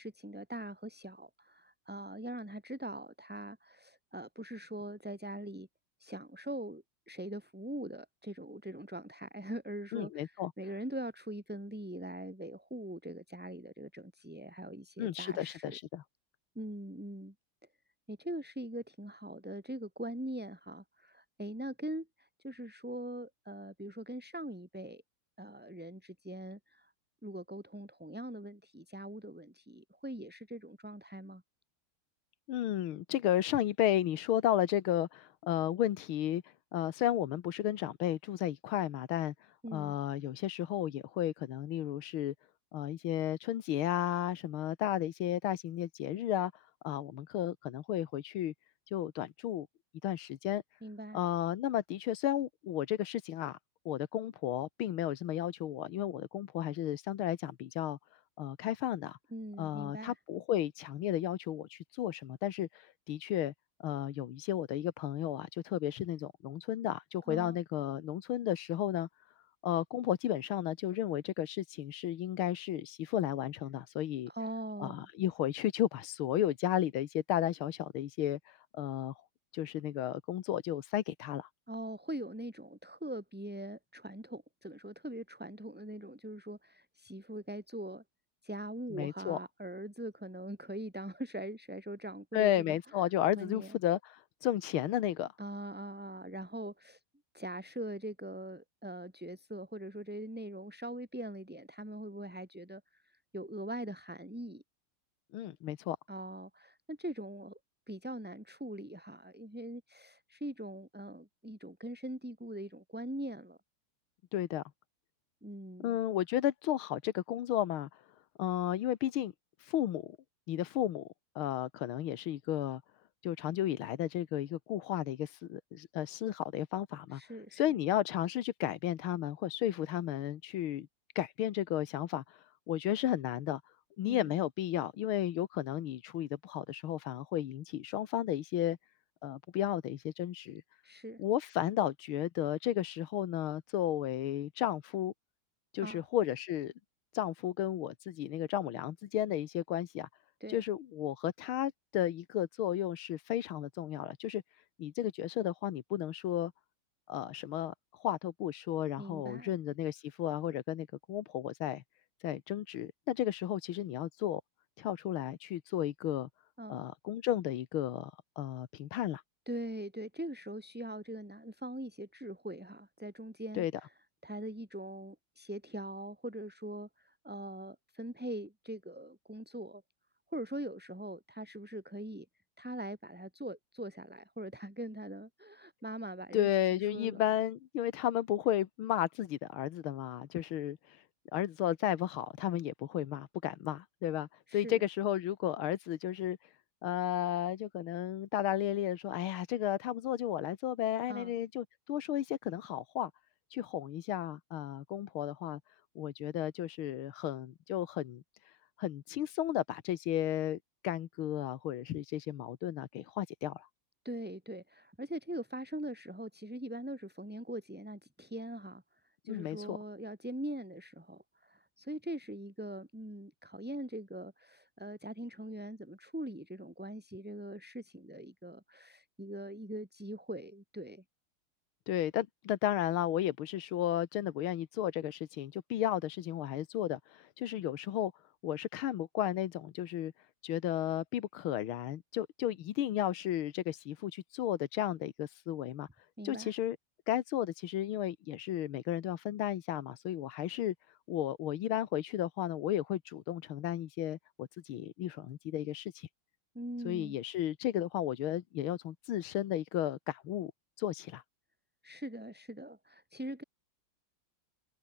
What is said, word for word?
事情的大和小，呃，要让他知道他，呃，不是说在家里享受谁的服务的这种这种状态，而是嗯，说没错。每个人都要出一份力来维护这个家里的这个整洁，还有一些嗯，是的是的杂事。是的。嗯嗯，诶，这个是一个挺好的这个观念哈。诶，那跟就是说，呃，比如说跟上一辈，呃，人之间，如果沟通同样的问题，家务的问题，会也是这种状态吗？嗯，这个上一辈你说到了这个，呃，问题，呃，虽然我们不是跟长辈住在一块嘛，但，嗯。呃，有些时候也会可能例如是，呃，一些春节啊，什么大的一些大型的节日啊，啊，我们客可能会回去就短住一段时间。明白。呃，那么的确虽然我这个事情啊，我的公婆并没有这么要求我，因为我的公婆还是相对来讲比较，呃，开放的。嗯，明呃，她白。不会强烈地要求我去做什么，但是的确，呃，有一些我的一个朋友啊，就特别是那种农村的，就回到哦。那个农村的时候呢，呃，公婆基本上呢，就认为这个事情是应该是媳妇来完成的。所以，啊，哦。一回去就把所有家里的一些大大小小的一些，呃，就是那个工作就塞给她了。哦，会有那种特别传统怎么说，特别传统的那种，就是说媳妇该做家务没错。哈，儿子可能可以当甩甩手掌柜对，这种没错，就儿子观念。就负责挣钱的那个。啊啊啊，然后假设这个，呃，角色或者说这些内容稍微变了一点，他们会不会还觉得有额外的含义？嗯，没错。哦，那这种比较难处理哈，因为是一种呃，一种根深蒂固的一种观念了。对的。嗯。嗯，我觉得做好这个工作嘛，呃，因为毕竟父母你的父母，呃，可能也是一个就长久以来的这个一个固化的一个思呃，思考的一个方法嘛。是是。所以你要尝试去改变他们，或说服他们去改变这个想法，我觉得是很难的。你也没嗯。有必要，因为有可能你处理得不好的时候，反而会引起双方的一些，呃，不必要的一些争执。是。我反倒觉得这个时候呢，作为丈夫，就是啊。或者是丈夫跟我自己那个丈母娘之间的一些关系啊，就对。是我和她的一个作用是非常地重要的。就是你这个角色的话，你不能说，呃，什么话都不说，然后明白。任着那个媳妇啊，或者跟那个公公婆婆在在争执。那这个时候其实你要做跳出来去做一个，嗯。呃，公正的一个，呃，评判啦。对对，这个时候需要这个男方一些智慧哈，在中间对的。他的一种协调，或者说，呃，分配这个工作。或者说有时候他是不是可以他来把它做做下来，或者他跟他的妈妈把这个事对，就一情说了。般因为他们不会骂自己的儿子的嘛，就是儿子做得再不好，他们也不会骂，不敢骂，对吧？所以这是。个时候如果儿子就是，呃，就可能大大咧咧地说：“哎呀，这个他不做就我来做呗。”哎，那嗯。那就多说一些可能好话，去哄一下，呃，公婆的话，我觉得就是很就很很轻松地把这些干戈啊，或者是这些矛盾呐，给化解掉了。对对，而且这个发生的时候，其实一般都是逢年过节那几天哈，就嗯，是没错。说要见面的时候。所以这是一个，嗯，考验这个，呃，家庭成员怎么处理这种关系，这个事情的一个一个一个机会，对。对，但但当然了，我也不是说真的不愿意做这个事情，就必要的事情我还是做的。就是有时候我是看不惯那种就是觉得必不可然，就就一定要是这个媳妇去做的这样的一个思维嘛。明白。就其实该做的其实因为也是每个人都要分担一下嘛，所以我还是我我一般回去的话呢，我也会主动承担一些我自己力所能及的一个事情。所以嗯。也是这个的话，我觉得也要从自身的一个感悟做起啦。是的是的，其实跟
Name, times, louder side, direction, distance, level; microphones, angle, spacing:
voice 1, 0.0-5.7 6.0-15.8 16.6-17.3 18.1-25.0 25.4-26.9 27.2-31.4 39.6-40.0 50.8-51.2 59.3-60.1 67.3-67.6 74.3-75.1 81.7-88.0 88.4-92.8 93.3-93.8 95.4-97.0 97.3-104.6 106.1-107.6 107.9-113.6 115.4-116.0 127.1-127.6 134.0-134.3 140.8-141.2 145.8-146.1 150.4-150.6 159.0-159.5 166.6-166.8 169.5-173.9 174.2-179.8 180.3-182.3 182.6-187.2 194.5-194.8 201.1-201.3 214.0-218.8 219.2-231.0 246.2-246.5 256.5-257.2 261.8-263.4, right 1 dB, 5° right, 4.0 m, -42 dB
voice 2, 9.9-10.5 15.0-16.0 32.5-36.4 36.7-39.3 39.7-42.3 42.7-48.5 48.9-49.7 50.0-50.6 51.1-53.6 53.9-58.0 58.4-59.2 59.6-63.5 63.8-69.1 69.6-74.3 74.8-79.1 79.5-81.5 88.9-89.4 92.3-95.3 105.3-106.0 114.3-114.6 115.8-118.0 118.4-119.3 119.6-120.2 120.5-121.1 121.4-122.8 123.2-127.2 127.5-130.9 131.2-133.6 134.0-138.8 139.2-140.6 141.2-145.1 145.7-146.7 147.1-150.1 150.5-154.4 154.8-156.5 157.1-161.8 162.2-164.4 164.8-166.3 166.7-169.2 173.5-173.7 186.3-191.0 191.3-196.4 196.8-203.1 203.5-205.6 206.0-208.5 208.8-210.6 210.8-213.7 219.3-219.8 231.9-238.1 238.4-240.1 240.4-245.9 246.2-246.8 247.1-250.8 251.1-256.1 256.9-260.5 260.8-261.2, left 12 dB, 85° left, 1.8 m, -33 dB
omnidirectional pair, 2.3 m